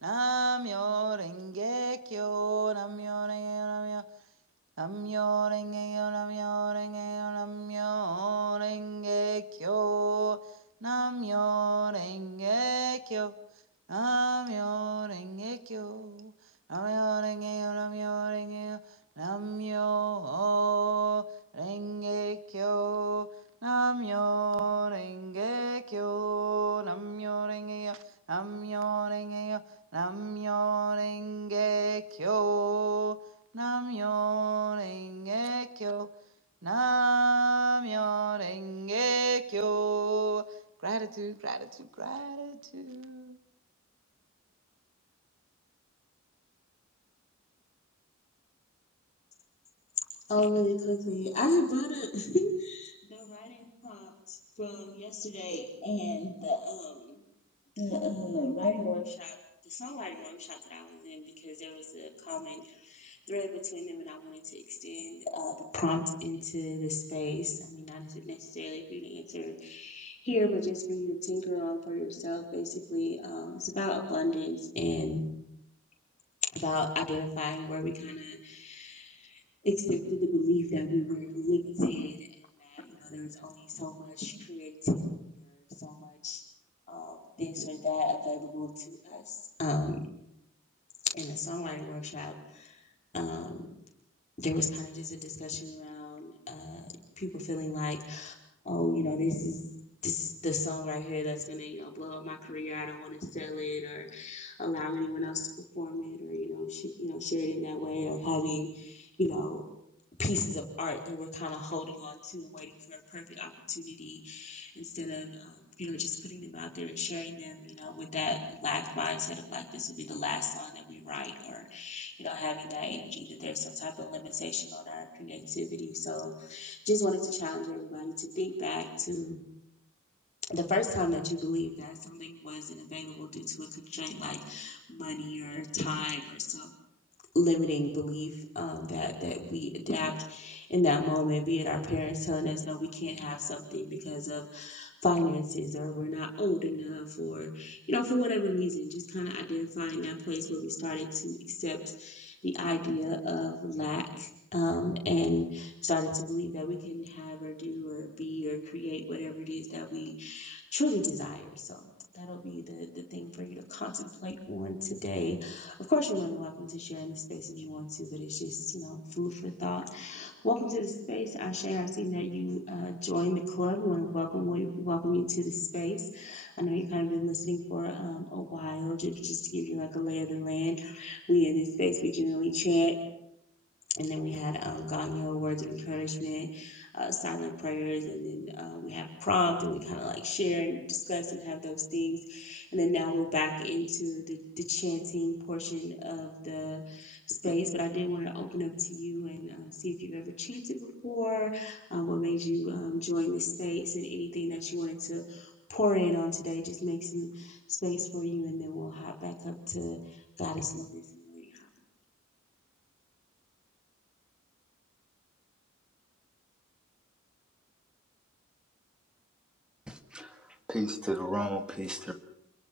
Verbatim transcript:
Namyo Renge Kyo, Namyo Renge Kyo, Namyo Namyo Renge Kyo, Namyo Renge Kyo, Namyo Renge Kyo, Namyo Renge Kyo, Namyo Renge Kyo, Namyo Renge Kyo, Namyo Renge Kyo, Namyo Renge Kyo, Namyo Renge Kyo, Namyo Renge Kyo, Namyo Renge Kyo. Gratitude, gratitude, gratitude. Oh, really quickly, I had brought up the writing prompt from yesterday and the um the uh, writing workshop, the songwriting workshop that I was in, because there was a common thread between them, and I wanted to extend uh, the prompt into the space. I mean, not necessarily for you to answer here, but just for you to tinker on for yourself. Basically, um, it's about abundance and about identifying where we kind of accepted the belief that we were limited and that, you know, there was only so much creativity or so much um, this or that available to us. Um, in the songwriting workshop, um, there was kind of just a discussion around uh, people feeling like, oh, you know, this is this is the song right here that's gonna, you know, blow up my career. I don't want to sell it or allow anyone else to perform it, or, you know, sh- you know, share it in that way, or having, you know, pieces of art that we're kind of holding on to and waiting for a perfect opportunity instead of, um, you know, just putting them out there and sharing them, you know, with that lack mindset of like, this will be the last song that we write, or, you know, having that energy that there's some type of limitation on our creativity. So just wanted to challenge everybody to think back to the first time that you believed that something wasn't available due to a constraint like money or time or some limiting belief um, that, that we adapt in that moment, be it our parents telling us, no, we can't have something because of finances, or we're not old enough, or, you know, for whatever reason, just kind of identifying that place where we started to accept the idea of lack um, and started to believe that we can have or do or be or create whatever it is that we truly desire. So that'll be the, the thing for you to contemplate on today. Of course, you're more than welcome to share in the space if you want to, but it's just, you know, food for thought. Welcome to the space. Ashe, I've seen that you uh, joined the club. We want to welcome, welcome you to the space. I know you've kind of been listening for um, a while, just, just to give you like a lay of the land. We in this space, we generally chant. And then we had um, Ganyo, words of encouragement, uh, silent prayers, and then uh, we have prompt, and we kind of like share and discuss and have those things. And then now we're back into the, the chanting portion of the space. But I did want to open up to you and uh, see if you've ever chanted before, uh, what made you um, join the space, and anything that you wanted to pour in on today. Just make some space for you, and then we'll hop back up to Goddess Lotus. Peace to the room, peace to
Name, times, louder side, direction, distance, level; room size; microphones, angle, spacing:
voice 1, 0.0-4.0 4.8-10.4 10.8-13.3 13.9-16.3 16.7-18.8 19.2-21.2 21.5-23.3 23.6-28.0 28.3-29.6 29.9-33.2 33.5-36.1 36.6-40.4 40.8-43.4, right 4 dB, 80° right, 1.6 m, -30 dB
voice 2, 50.3-57.2 57.8-59.4 59.7-75.2 76.5-82.2 82.6-85.0 85.8-86.4 86.9-90.0 91.1-92.7 93.1-93.6 94.4-96.8 97.2-98.3 98.6-99.7 100.0-105.5 105.7-109.6 110.2-129.4 130.5-136.7 137.3-161.8 162.1-182.9 184.0-210.0 210.4-211.6, left 2 dB, 35° left, 4.7 m, -33 dB
voice 3, 219.9-220.4 220.7-222.1, equal, 5° right, 2.1 m, -34 dB
27.5 x 22.0 x 5.8 m
head